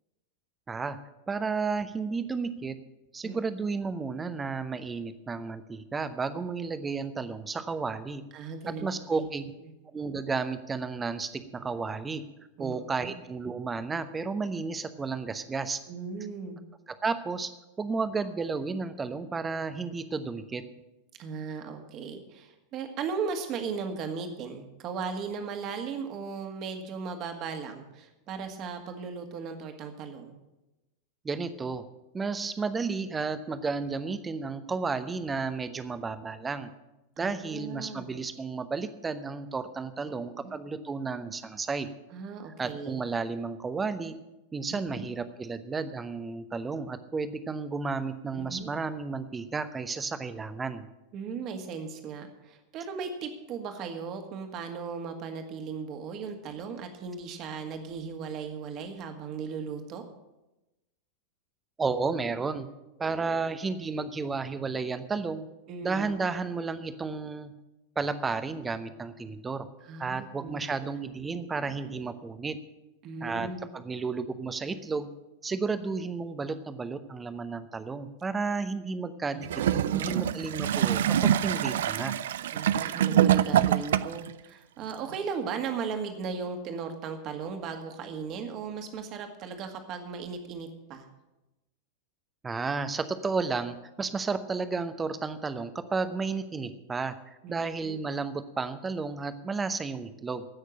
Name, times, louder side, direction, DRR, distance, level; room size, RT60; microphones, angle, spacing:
voice 1, 0.7-1.0 1.3-2.8 3.1-8.2 8.7-9.5 9.9-12.2 12.6-15.8 16.9-17.5 17.8-20.6 31.2-31.8 32.1-36.7 37.2-41.9 42.6-44.2 44.5-50.9 61.8-62.7 63.0-65.5 65.8-67.5 68.0-69.7 70.0-72.6 73.2-73.5 73.7-75.1 75.4-79.5 79.9-82.1 92.4-97.2 97.5-100.5, right 4 dB, 15° right, 12 dB, 0.9 m, -32 dB
voice 2, 8.3-9.3 12.6-12.8 15.9-16.6 21.2-30.4 37.2-38.1 40.0-40.5 42.1-43.0 44.7-45.1 48.3-48.7 51.1-60.0 65.7-66.2 69.8-70.6 73.0-73.7 79.3-80.2 82.5-91.1 97.4-98.0, right 5 dB, 35° right, 6 dB, 1.9 m, -37 dB
Gurgling / Toilet flush, 79.4-84.3 85.1-85.2, right 11 dB, 60° right, 0.4 m, -25 dB
15.5 x 6.5 x 8.9 m, 1.0 s
figure-of-eight pair, 90°, 0 cm